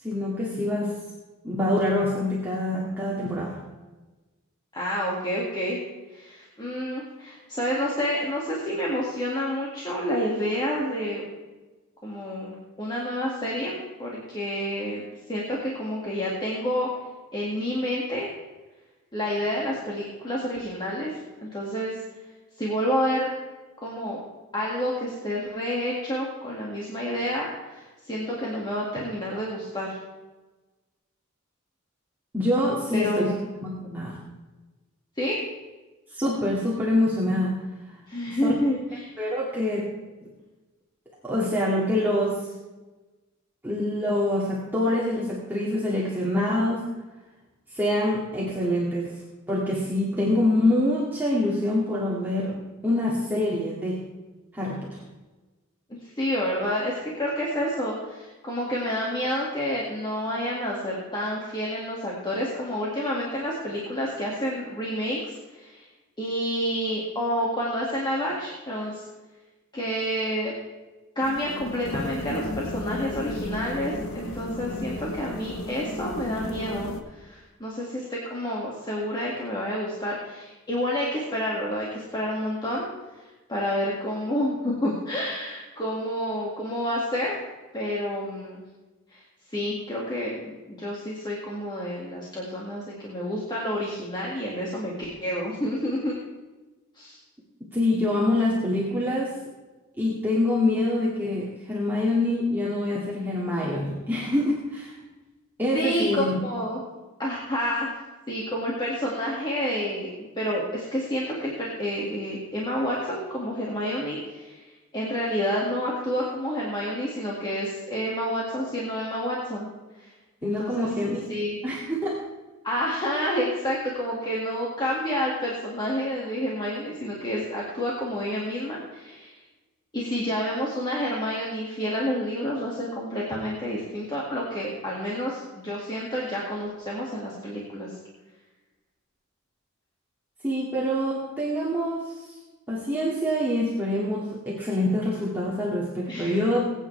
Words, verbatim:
sino que sí vas, va a durar bastante cada, cada temporada. Ah, ok, ok. Mm, ¿sabes? No sé, no sé si me emociona mucho la idea de como una nueva serie, porque siento que como que ya tengo en mi mente la idea de las películas originales. Entonces, si vuelvo a ver como algo que esté rehecho con la misma idea, siento que no me va a terminar de gustar. Yo sí estoy Pero, súper emocionada, ¿sí? súper, súper emocionada. Solo espero que, o sea, lo que los, los actores y las actrices seleccionados sean excelentes, porque sí tengo mucha ilusión por ver una serie de Harry Potter. Sí, ¿verdad? Es que creo que es eso. Como que me da miedo que no vayan a ser tan fieles en los actores como últimamente en las películas que hacen remakes y o cuando hacen live actions que cambian completamente a los personajes originales. Entonces siento que a mí eso me da miedo. No sé si estoy como segura de que me vaya a gustar. Igual hay que esperar, ¿verdad? Hay que esperar un montón para ver cómo, cómo, cómo va a ser. Pero mm, sí, creo que yo sí soy como de las personas de que me gusta lo original y en eso me quedo. Sí, yo amo las películas y tengo miedo de que Hermione ya no voy a ser Hermione. Ese Sí, sí, como, ajá, sí, como el personaje de, pero es que siento que el per- eh, eh, Emma Watson como Hermione en realidad no actúa como Hermione, sino que es Emma Watson siendo Emma Watson. sino como Entonces, Emi. sí, ajá, exacto, como que no cambia al personaje de Hermione, sino que es, actúa como ella misma. Y si ya vemos una Hermione fiel a los libros, va a ser completamente distinto a lo que al menos yo siento ya conocemos en las películas. Sí, pero tengamos paciencia y esperemos excelentes resultados al respecto. Yo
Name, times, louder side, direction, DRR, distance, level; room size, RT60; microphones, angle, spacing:
voice 1, 0.0-0.9 1.4-3.6 32.3-34.2 36.1-37.6 38.3-38.5 39.2-39.9 41.2-42.5 43.6-46.9 47.7-49.1 49.5-52.5 52.8-54.0 54.5-54.9 97.7-99.3 100.0-105.0 105.6-106.3 120.4-121.2 121.6-122.2 140.4-142.4 142.7-146.7, left 1 dB, 10° right, -7 dB, 2.2 m, -25 dB
voice 2, 4.7-5.8 6.1-11.2 12.0-16.9 17.3-18.3 19.1-21.1 21.4-22.0 22.6-23.3 23.8-24.2 24.5-30.0 32.9-33.5 35.2-35.4 38.1-39.1 55.9-65.9 66.2-69.1 69.7-70.5 71.2-82.9 83.5-87.3 87.7-88.6 89.1-89.2 89.5-96.2 97.0-97.2 105.7-106.8 107.2-107.9 108.3-110.1 110.4-119.7 120.0-120.1 120.4-120.9 121.3-121.6 122.6-129.3 129.9-137.9 146.1-146.4, equal, 20° left, -4 dB, 2.1 m, -29 dB
sound 1, 71.2-77.0, left 2 dB, 70° left, 1.2 m, -34 dB
21.0 x 9.1 x 3.4 m, 1.2 s
head